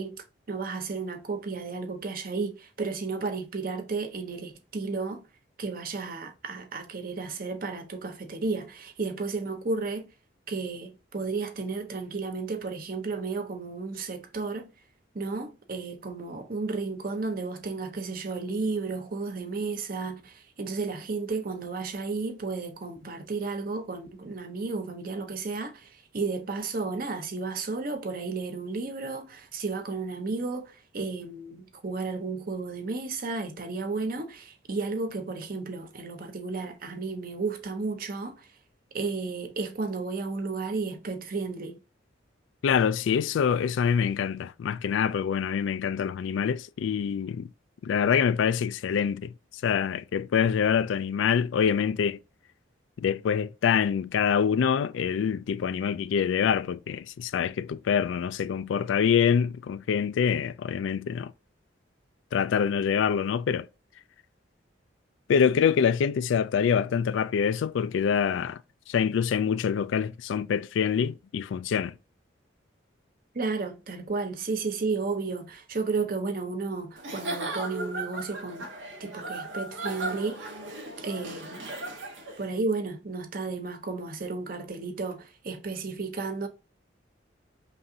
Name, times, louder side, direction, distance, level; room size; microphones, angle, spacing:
voice 1, 0.0-5.2 5.6-10.1 10.5-14.7 15.1-38.5 38.9-41.8 73.3-78.7 79.0-80.5 81.0-81.7 82.4-86.5, right 4 dB, 50° right, 0.7 m, -33 dB
voice 2, 42.6-47.5 47.8-49.3 49.6-52.2 53.0-61.3 62.3-63.7 65.3-68.6 68.9-72.0, left 7 dB, 75° left, 0.3 m, -25 dB
Giggle / Chuckle chortle, 77.0-82.5, right 2 dB, 85° right, 1.2 m, -36 dB
5.3 x 2.5 x 2.7 m
head